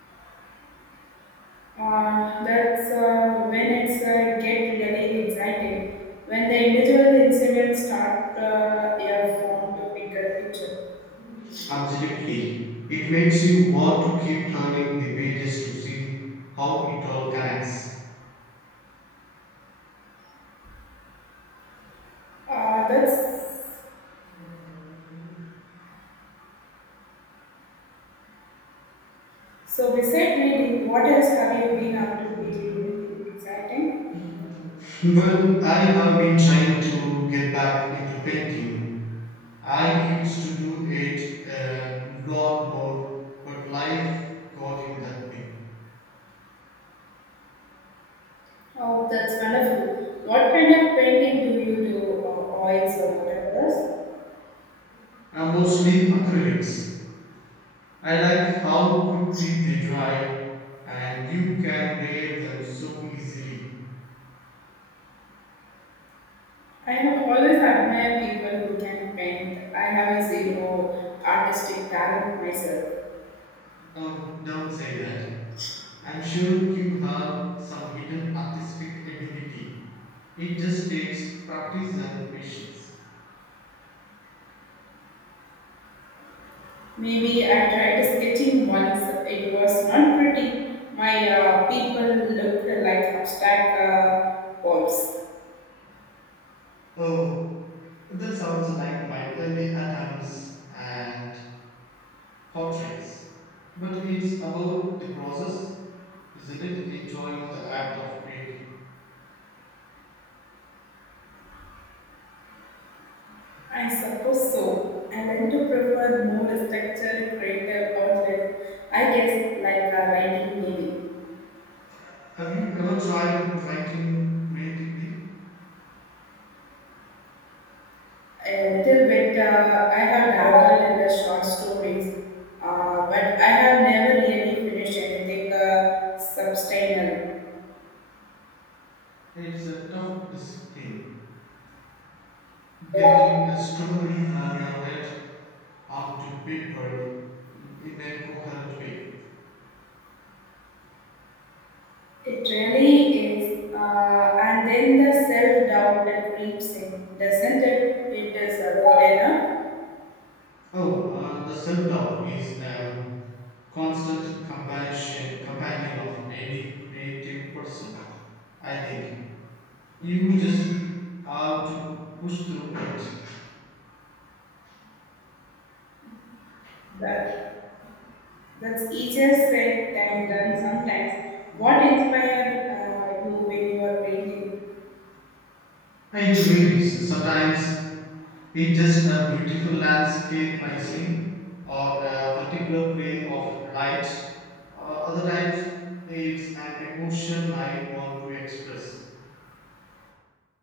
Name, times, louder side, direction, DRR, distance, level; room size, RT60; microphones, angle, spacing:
voice 1, 1.8-2.6 2.9-5.8 6.3-10.3 10.6-10.7 11.5-11.7 22.5-23.1 29.8-32.7 33.4-33.9 48.8-49.9 50.2-53.7 66.9-69.5 69.7-70.8 71.2-72.8 75.6-75.7 87.0-89.0 89.2-90.5 90.9-93.0 93.4-94.1 94.6-94.8 113.7-114.8 115.1-117.1 117.4-118.4 118.9-119.3 119.5-120.9 128.4-132.0 132.6-135.8 136.4-137.1 142.9-143.3 152.2-153.4 153.7-157.8 158.1-159.4 176.9-177.2 178.6-181.1 181.5-184.4 186.4-186.5, left 1 dB, 50° left, -6 dB, 2.2 m, -21 dB
voice 2, 9.2-9.8 11.1-17.9 24.3-25.4 31.7-33.2 34.1-39.0 39.6-43.1 43.4-44.3 44.5-45.5 53.1-53.6 54.9-55.0 55.3-57.1 58.0-60.4 60.8-63.7 73.8-75.3 76.0-79.8 80.4-82.9 97.0-97.6 98.1-101.5 102.5-103.2 103.8-105.7 106.3-108.6 121.9-125.2 139.3-141.0 142.8-145.4 145.9-147.1 147.5-149.0 160.7-163.2 163.7-168.1 168.6-169.1 170.0-171.0 171.2-173.4 177.2-177.3 180.2-180.7 181.5-181.6 182.8-182.9 186.1-191.4 191.6-194.3 194.7-195.7 196.1-199.0, equal, 70° left, -8 dB, 1.6 m, -26 dB
10.0 x 4.4 x 3.9 m, 1.5 s
head